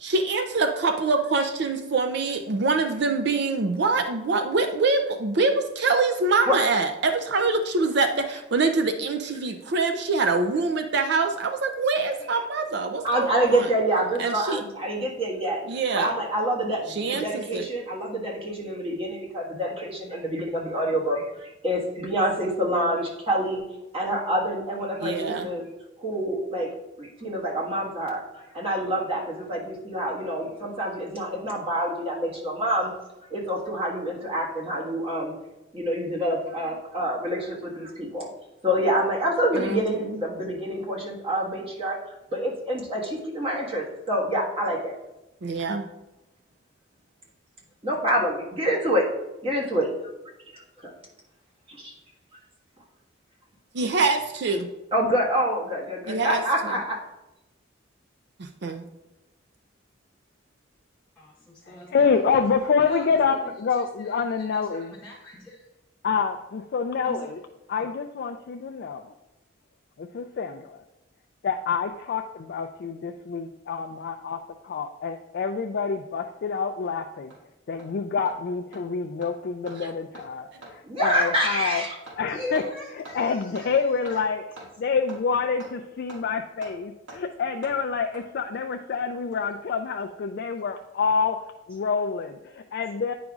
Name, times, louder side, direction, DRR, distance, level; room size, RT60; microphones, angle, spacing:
voice 1, 0.0-13.7 14.2-14.6 15.7-16.1 16.9-17.7 25.0-25.5 39.5-40.2 45.4-45.8 53.8-54.7 56.1-56.4 58.4-58.8 79.8-79.9, right 3 dB, 60° right, 6 dB, 0.5 m, -25 dB
voice 2, 13.0-15.6 15.9-23.6 23.9-25.6 26.0-26.7 27.0-32.9 33.3-35.3 35.7-38.3 38.6-42.0 42.3-45.0 47.8-49.0 49.4-49.9 50.5-50.9 51.7-51.8 54.9-57.0 80.8-81.9, right 1 dB, 30° right, -4 dB, 1.5 m, -27 dB
voice 3, 61.2-62.5 62.8-63.5 64.1-65.6 67.0-67.2 67.7-67.8 82.3-83.7 84.1-84.2, left 2 dB, 5° left, -7 dB, 1.1 m, -40 dB
voice 4, 61.7-64.9 66.0-67.4 67.7-69.1 70.0-70.8 71.4-77.3 77.7-81.8 82.2-82.6 83.1-84.4 84.8-91.4 91.7-93.1, left 5 dB, 55° left, 5 dB, 0.3 m, -27 dB
Hammer, 76.4-76.5 76.9-77.0 77.3-77.4 77.8-77.9 78.3-78.4 78.7-78.8 79.2-79.3 79.7-79.8 80.1-80.2 80.6-80.7 81.1-81.2 81.6-81.7 82.1-82.2 82.5-82.7 83.1-83.2 83.6-83.7 84.1-84.2 84.6-84.7 85.1-85.2 85.6-85.7 86.1-86.2 86.6-86.7 87.1-87.2 87.6-87.7 88.1-88.2 89.1-89.6 89.8-89.9, right 2 dB, 80° right, 2.2 m, -43 dB
9.5 x 5.1 x 2.4 m, 0.98 s
head